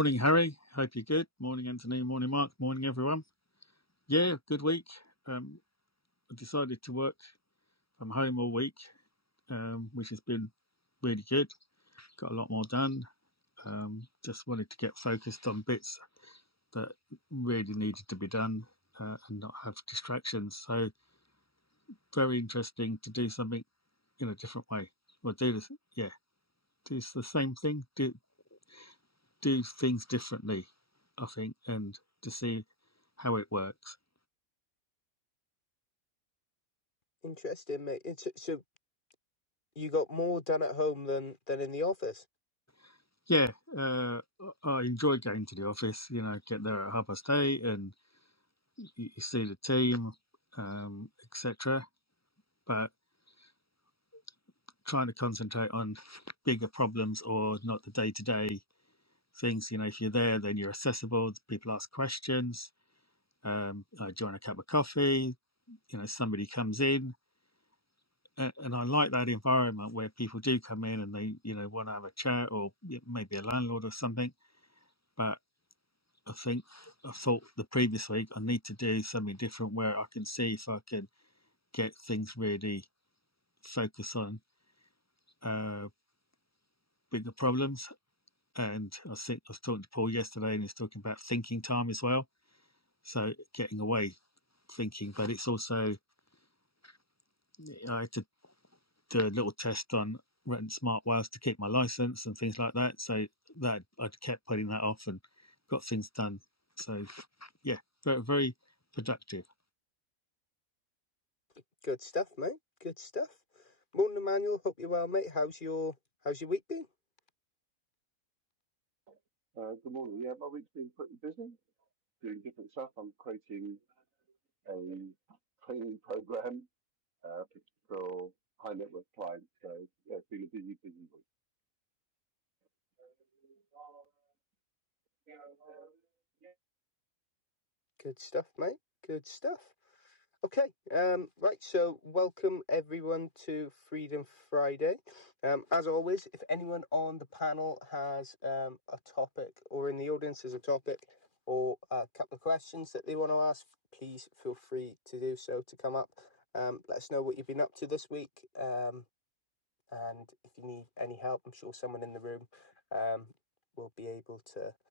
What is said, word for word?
Morning, Harry. Hope you're good. Morning, Anthony. Morning, Mark. Morning, everyone. Yeah, good week. Um, I decided to work from home all week, um, which has been really good. Got a lot more done. Um, just wanted to get focused on bits that really needed to be done uh, and not have distractions. So very interesting to do something in a different way. Or do this, yeah, do the same thing. Do do things differently, I think, and to see how it works. Interesting, mate. It's, so you got more done at home than, than in the office? Yeah, uh, I enjoy going to the office. You know, get there at half past eight and you, you see the team, um, et cetera. But trying to concentrate on bigger problems or not the day-to-day things. You know, if you're there, then you're accessible. People ask questions. Um, I join a cup of coffee. You know, somebody comes in, uh, and I like that environment where people do come in and they, you know, want to have a chat, or maybe a landlord or something. But I think I thought the previous week I need to do something different where I can see if I can get things really focus on uh, bigger problems. And I think I was talking to Paul yesterday, and he's talking about thinking time as well. So getting away thinking, but it's also, I had to do a little test on Rent Smart Wales to keep my license and things like that. So that I'd kept putting that off and got things done. So yeah, very, very productive. Good stuff, mate. Good stuff. Morning, Emmanuel. Hope you're well, mate. How's your How's your week been? Uh, good morning. Yeah, my week's been pretty busy, doing different stuff. I'm creating a training program uh, for, for high net worth clients. So yeah, it's been a busy, busy week. Good stuff, mate. Good stuff. Okay, um, right, so welcome everyone to Freedom Friday. Um, as always, if anyone on the panel has um, a topic, or in the audience has a topic or a couple of questions that they want to ask, please feel free to do so, to come up. Um, let us know what you've been up to this week, um, and if you need any help, I'm sure someone in the room um, will be able to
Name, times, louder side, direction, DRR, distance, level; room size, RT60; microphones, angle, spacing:
voice 1, 0.0-3.2 4.1-5.6 6.3-7.3 8.0-8.9 9.5-10.5 11.0-11.5 12.0-13.1 13.6-16.4 16.7-16.9 17.3-18.7 18.9-20.9 22.1-23.6 24.2-24.9 25.2-25.7 26.0-26.2 26.9-28.1 28.7-28.9 29.4-30.7 31.2-32.6 33.2-34.0 43.3-47.9 48.8-50.1 50.5-51.9 52.7-52.9 54.9-58.6 59.4-62.7 63.4-65.3 65.7-67.1 68.4-74.3 75.2-75.4 76.3-81.1 81.7-82.8 83.6-84.4 85.4-85.9 87.1-87.9 88.5-92.2 93.1-94.1 94.7-96.0 96.8-96.9 97.6-98.2 99.1-100.2 100.5-103.3 103.6-105.2 105.7-106.4 106.8-108.5 108.9-109.4, left 1 dB, 10° left, 4.0 m, -33 dB
voice 2, 37.2-38.6 39.8-42.2 111.8-113.3 113.9-115.9 116.2-116.9 138.0-138.8 139.1-139.6 140.5-144.3 144.5-151.0 151.5-153.6 154.0-156.3 156.5-158.3 158.5-159.0 159.9-160.3 160.6-162.6 162.9-163.3 163.8-164.7, left 3 dB, 35° left, 2.3 m, -34 dB
voice 3, 119.6-121.6 122.2-123.8 124.7-125.1 125.6-126.7 127.2-127.5 127.9-128.3 128.6-131.2 133.0-133.1 133.4-134.1 135.3-136.0 136.4-136.5, right 5 dB, 70° right, 2.3 m, -42 dB
open air
omnidirectional pair, 1.5 m